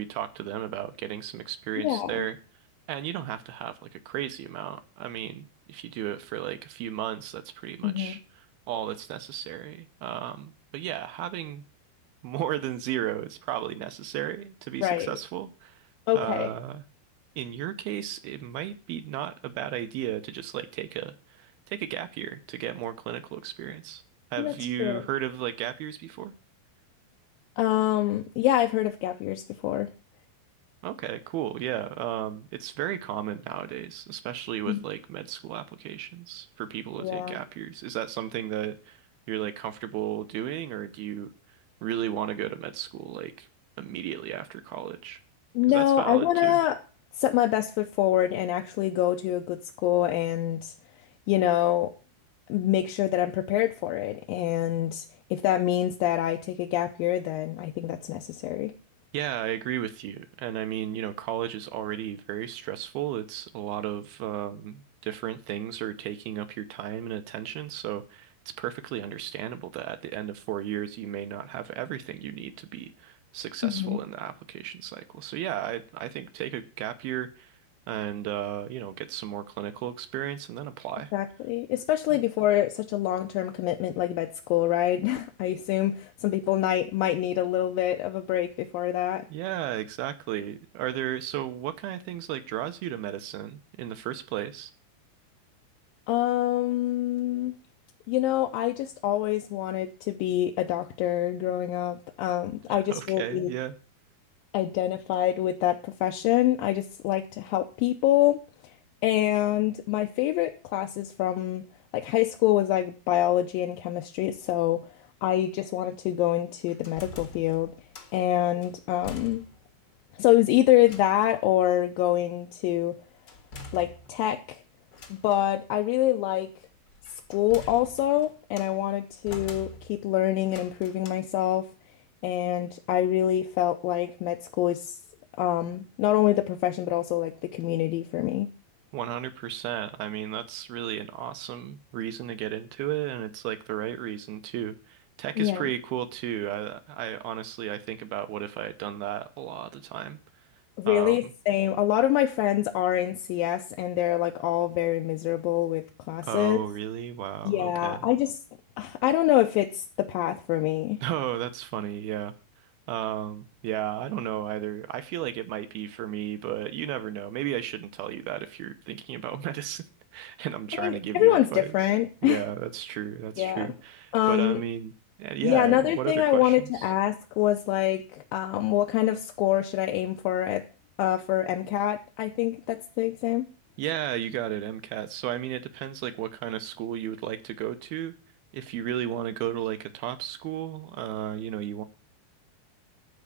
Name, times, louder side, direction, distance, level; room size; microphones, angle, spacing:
voice 1, 0.0-2.4 2.9-8.2 8.7-11.6 12.2-15.8 16.1-16.8 17.4-24.0 24.3-26.3 30.8-39.0 39.3-41.3 41.8-43.5 43.8-45.2 45.7-46.6 59.1-68.3 68.6-77.5 77.9-81.1 89.3-94.7 102.7-103.7 138.9-150.2 150.9-151.2 156.2-158.0 161.0-162.3 162.9-169.8 170.1-171.8 172.2-174.9 175.2-176.9 183.8-188.1 188.5-191.8, right 12 dB, 75° right, 2.5 m, -34 dB
voice 2, 1.8-2.3 7.8-8.1 14.8-15.1 16.1-16.5 24.4-25.0 27.6-29.9 34.7-34.8 37.0-37.4 45.6-46.8 47.2-50.7 51.3-51.9 52.5-55.0 55.3-58.7 73.6-74.0 81.1-89.3 96.1-97.5 98.1-103.5 104.5-108.4 109.0-111.6 111.9-114.8 115.2-117.7 118.1-119.4 120.2-123.0 123.7-124.6 125.1-126.5 127.3-131.7 132.2-135.0 135.4-138.5 145.4-145.6 150.8-156.6 157.5-158.4 158.8-161.0 170.8-172.4 173.4-173.7 174.1-174.6 175.4-180.6 181.0-183.5, left 14 dB, 80° left, 2.2 m, -25 dB
sound 1, 116.7-118.2 118.6-119.7 120.0-120.1 120.8-121.4 123.3-124.4 124.9-125.5 126.6-128.8 129.3-130.1 130.4-131.1, left 2 dB, 60° left, 1.1 m, -44 dB
13.5 x 4.6 x 8.3 m
omnidirectional pair, 4.7 m